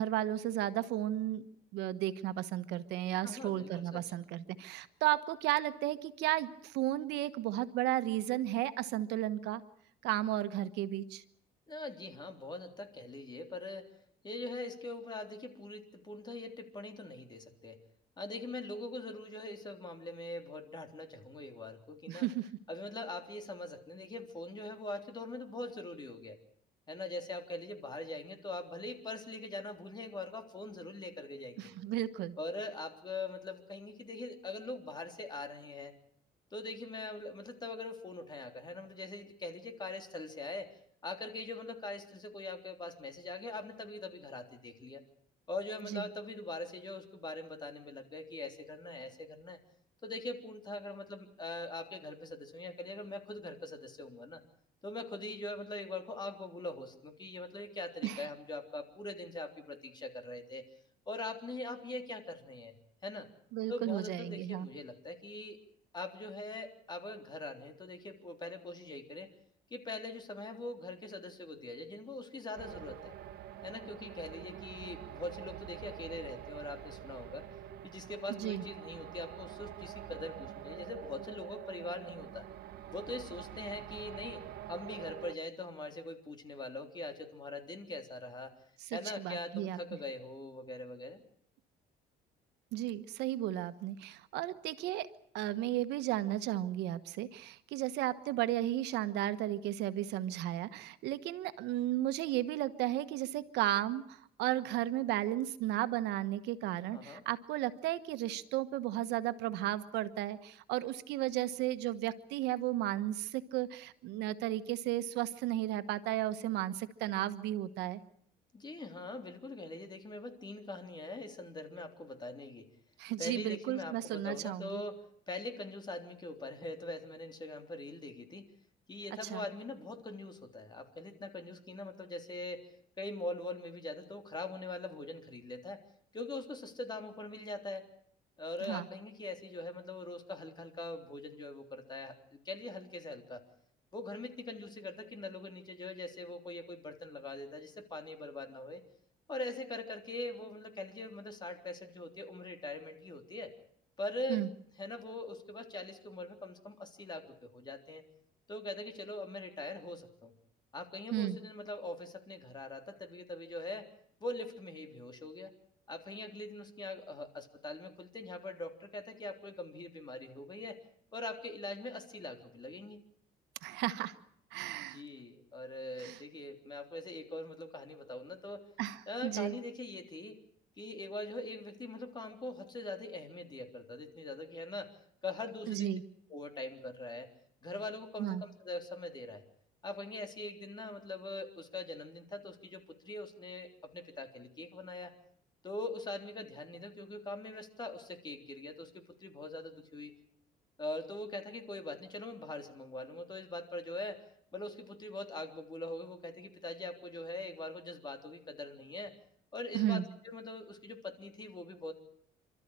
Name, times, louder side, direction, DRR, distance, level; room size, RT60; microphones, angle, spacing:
voice 1, 0.0-1.4 1.7-9.6 10.0-11.2 22.1-22.5 31.6-32.4 45.9-46.0 58.0-58.2 63.5-64.7 78.3-78.6 88.9-89.8 92.7-95.1 95.3-118.0 123.0-124.8 129.3-129.4 138.6-138.9 154.3-154.5 161.1-161.4 173.6-174.2 174.5-175.0 176.0-176.2 178.8-179.6 185.7-186.0 188.2-188.4 209.7-210.0, right 14 dB, 85° right, 11 dB, 1.3 m, -34 dB
voice 2, 3.2-4.0 11.7-13.9 14.2-17.8 18.2-22.3 22.7-26.4 26.9-31.7 32.4-35.9 36.5-45.0 45.5-49.6 50.0-54.4 54.8-60.7 61.1-62.7 63.0-63.3 63.7-65.6 65.9-69.3 69.7-73.2 73.6-77.5 77.8-82.5 82.9-88.5 88.9-91.2 106.9-107.2 118.5-122.7 123.2-128.5 128.9-132.6 133.0-135.8 136.1-137.9 138.4-143.4 143.9-148.8 149.3-153.5 154.0-154.5 154.8-158.0 158.5-160.3 160.7-163.9 164.2-165.5 165.9-170.8 171.1-173.0 174.9-178.7 179.1-180.4 180.8-184.9 185.2-186.0 186.3-187.3 187.6-189.4 189.8-195.1 195.6-200.2 200.8-204.2 204.5-209.1 209.5-211.9, left 2 dB, 25° left, 6 dB, 3.5 m, -42 dB
sound 1, 72.6-85.3, right 12 dB, 70° right, 1.1 m, -46 dB
28.5 x 13.5 x 10.0 m, 0.66 s
cardioid pair, 110°, 17 cm